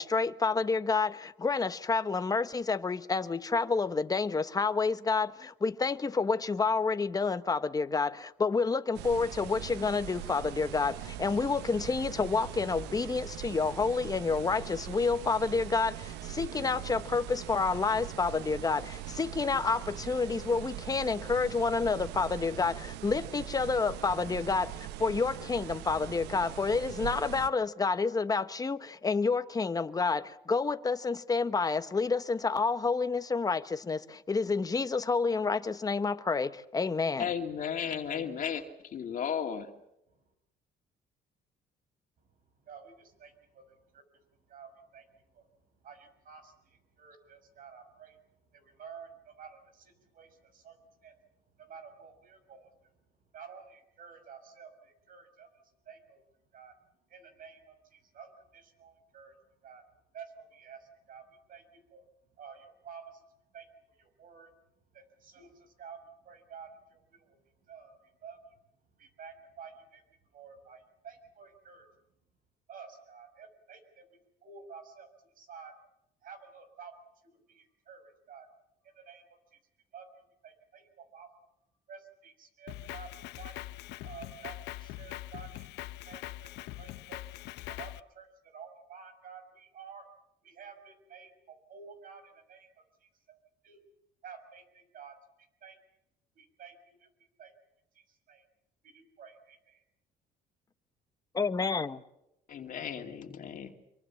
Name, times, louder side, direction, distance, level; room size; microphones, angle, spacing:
voice 1, 0.0-37.3 101.4-102.0, left 4 dB, 20° left, 1.2 m, -29 dB
sound 1, 8.9-27.5, right 13 dB, 85° right, 1.0 m, -42 dB
voice 2, 37.2-38.6 38.9-39.7 102.5-103.7, left 8 dB, 50° left, 2.6 m, -34 dB
voice 3, 42.6-44.0 44.3-45.5 45.8-48.2 48.5-51.3 51.5-52.9 53.3-55.5 55.9-56.2 56.5-56.7 57.1-59.4 59.6-59.8 60.1-62.0 62.4-63.2 63.5-64.5 64.9-68.4 69.0-71.9 72.7-74.0 74.4-75.1 75.4-75.8 76.2-76.9 77.2-78.5 78.8-79.6 79.9-81.3 81.9-83.1 83.4-83.6 84.0-85.7 86.0-87.2 87.7-90.1 90.4-92.7 93.0-93.4 93.6-93.8 94.2-95.2 95.6-95.8 96.3-97.5 97.9-98.4 98.8-99.8, right 6 dB, 55° right, 6.1 m, -51 dB
Drum kit, 82.7-88.0, left 16 dB, 85° left, 0.9 m, -42 dB
26.5 x 24.0 x 7.3 m
cardioid pair, 110°, 17 cm